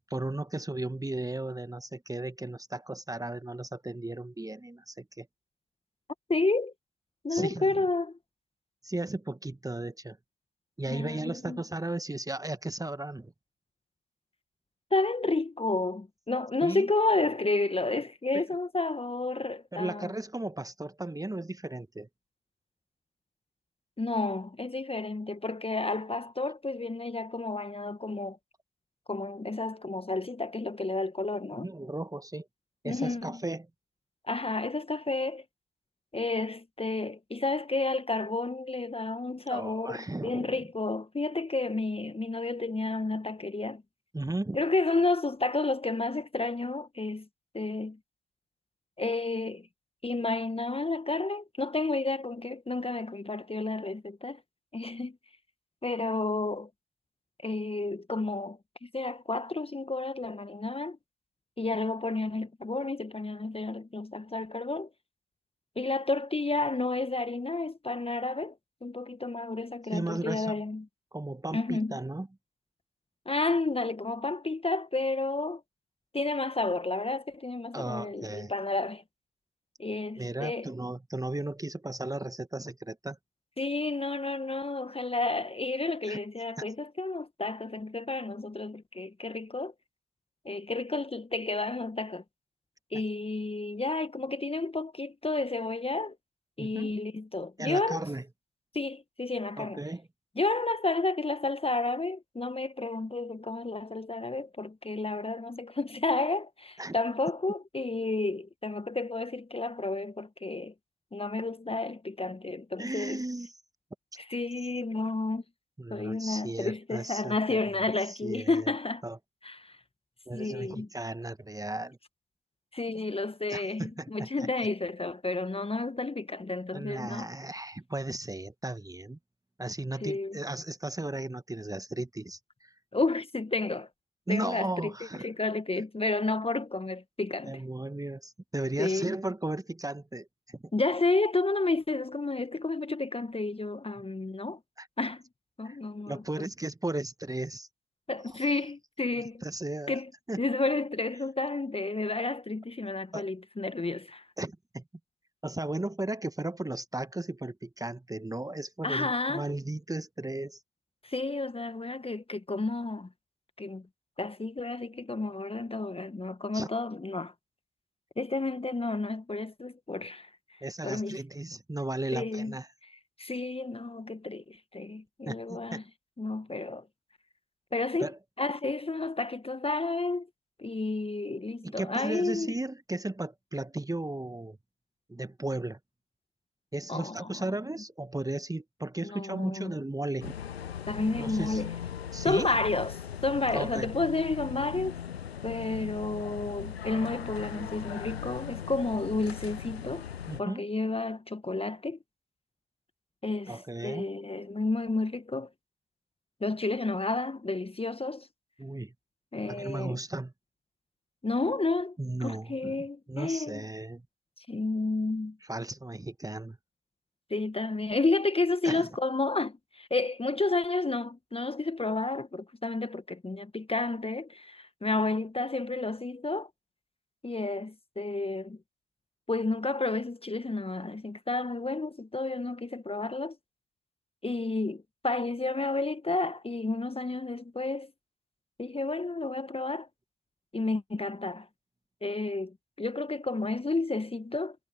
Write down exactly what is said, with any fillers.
por uno que subió un video de no sé qué, de que los tacos árabes no los atendieron bien y no sé qué. ¿Sí? No me Sí, acuerdo. sí, hace poquito, de hecho. Y ahí veía los Ah, tacos árabes y decía, ay, ¿a qué sabrán? saben rico. No, no sé Sí, cómo describirlo. Es que es pe- un sabor. pero la carne es am, como pastor también, ¿o es diferente? no, es diferente, porque al pastor, pues viene ya como bañado como, como en esas como salsita, que es lo que le da el color, ¿no? Ujú, el rojo, sí. Esa es Ujú. café. Ajá, ese es café. Este, y sabes que al carbón le da un sabor Ay, bien rico. Fíjate que mi, mi novio tenía una taquería. ujú. Creo que son uno de sus tacos los que más extraño. Este, eh, y marinaban la carne. No tengo idea con qué, nunca me compartió la receta. Pero eh, como, ¿qué será? Cuatro o cinco horas la marinaban y ya luego ponían el carbón y se ponían a hacer los tacos al carbón. Y la tortilla no es de harina, es pan árabe, un poquito más gruesa que Sí, la más tortilla de grueso, harina. como pampita, Ujú. ¿no? Ándale, como pan pita, pero tiene más sabor. La verdad es que tiene más sabor Ok. el, el pan árabe. Y Mira, tu, este, no, tu novio no quiso pasar la receta secreta. sí, no, no, no, ojalá. Y era lo que le decía, pues hazte unos tacos, aunque sea para nosotros, porque qué rico, eh, qué rico te quedan los tacos. Y ya, y como que tiene un poquito de cebolla Ujú. y listo. En la Llevan, carne. sí, sí, sí, en la Ok. carne. Llevan una salsa que es la salsa árabe. No me preguntes de cómo es la salsa árabe porque la verdad no sé cómo se haga tampoco. Y tampoco te puedo decir que la probé porque no me gusta el picante. Entonces, sí, no, No soy es una cierto, tristeza eso no nacional es aquí. cierto. No eres Sí. mexicana real. Sí, lo sé. Mucha gente me dice eso, pero no, no me gusta el picante, entonces no. Nah, puede ser, está bien. Así no ti- Sí. as- ¿estás segura que no tienes gastritis? Uf, sí tengo. Tengo No, gastritis y colitis, pero no por comer picante. demonios. Debería ser Sí. por comer picante. Ya sé, todo el mundo me dice, es como, es que comes mucho picante y yo, "Am, no, no, no, Lo no, peor es pues. que es por estrés. Sí, sí. Maldita sea. Que es por estrés, justamente. Me da gastritis y me da O, colitis nerviosa. o sea, bueno fuera que fuera por los tacos y por el picante. No, es por el Ajá. maldito estrés. Sí, o sea, güey, que, que como, que así, güey, así que como gorda en tobogán, no, como todo, no. Tristemente no, no es por eso, es por, Esa por mis, gastritis no vale la sí, pena. sí, no, qué triste. Y luego, ah, no, pero, pero sí, Pero, así son los taquitos árabes y ¿y qué listo. podrías Ay, decir que es el pa- platillo de Puebla? ¿Es los tacos oh, árabes? O podría decir, porque he escuchado mucho no, del mole. también el No sé si... mole. Son ¿Sí? varios, son varios, o Ok. sea, te puedo decir que son varios, pero el mole poblano sí es muy rico, es como dulcecito, Ujú. porque lleva chocolate, Ok. este, es muy, muy, muy rico. Los chiles en nogada, deliciosos. Uy, a mí no me Eh, gustan. no, no, No, porque, no eh, sé. sí, Falso mexicano. sí, también. Y fíjate que esos sí los como. Eh, muchos años no, no los quise probar, por- justamente porque tenía picante. Mi abuelita siempre los hizo y este, pues nunca probé esos chiles en nogada. Decían que estaban muy buenos y todo, yo no quise probarlos. Y falleció mi abuelita y unos años después dije, bueno, lo voy a probar y me encanta. Eh, yo creo que como es dulcecito.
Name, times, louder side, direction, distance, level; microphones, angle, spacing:
voice 1, 0.1-5.3 7.3-7.8 8.8-10.2 10.8-13.3 16.6-16.9 18.3-18.5 19.7-22.1 31.5-32.5 32.8-33.7 39.5-40.6 44.1-44.6 69.9-70.6 71.1-72.3 77.7-78.5 80.2-83.2 86.1-86.2 86.6-86.7 92.9-93.0 96.6-97.0 97.6-98.2 99.6-100.1 106.8-106.9 112.8-113.5 115.8-117.6 118.1-118.7 119.0-119.2 120.3-122.0 123.5-124.5 126.7-129.2 129.6-132.7 134.3-135.2 137.4-140.6 144.8-144.9 145.6-145.8 146.1-147.7 149.4-150.0 150.3-150.4 153.1-153.3 154.4-154.8 155.4-160.6 166.5-166.7 170.0-170.1 170.6-172.7 175.3-175.8 178.0-178.2 181.6-184.6 185.1-185.8 186.7-190.3 191.2-191.6 192.1-192.5 193.5-193.9 200.3-200.7 203.5-204.1 208.6-208.9 209.5-210.3 212.0-212.8 213.1-214.0 215.4-216.6 218.6-218.9, right 2 dB, 10° right, 1.7 m, -35 dB
voice 2, 6.3-6.7 7.2-8.2 10.9-11.6 14.9-20.1 24.0-28.4 29.1-31.7 32.9-33.4 34.3-35.4 36.1-43.8 44.5-47.3 47.5-48.0 49.0-49.7 50.0-54.4 54.7-55.2 55.8-56.7 57.4-61.0 61.6-64.9 65.8-68.6 68.8-70.9 71.5-71.9 73.3-75.6 76.1-79.0 79.8-80.7 83.6-89.7 90.5-92.2 92.9-96.2 96.6-98.0 98.7-99.8 100.4-110.7 111.1-113.2 114.2-115.4 115.9-119.0 119.4-119.8 120.3-120.9 122.7-127.3 130.0-130.4 132.9-133.9 134.3-137.6 138.8-139.1 140.7-144.6 145.0-145.2 145.6-146.2 148.1-149.4 149.9-150.1 150.4-154.3 158.8-159.5 161.0-163.1 163.6-163.9 164.2-167.3 168.2-171.2 172.1-172.5 173.2-175.8 176.2-176.9 177.7-178.1 178.4-180.3 180.6-182.6 186.9-187.4 189.0-189.7 190.9-191.7 192.2-193.0 193.2-194.9 195.4-200.0 200.4-202.0 203.2-205.5 206.4-208.3 209.3-210.0 211.2-212.0 212.2-213.6 214.4-215.4 217.3-226.5 227.2-228.6 229.3-233.4 234.2-237.9 238.6-239.9 240.5-241.5 242.0-244.6, left 3 dB, 20° left, 1.7 m, -31 dB
sound 1, 190.2-200.4, left 9 dB, 85° left, 1.5 m, -39 dB
figure-of-eight pair, 45°, 30 cm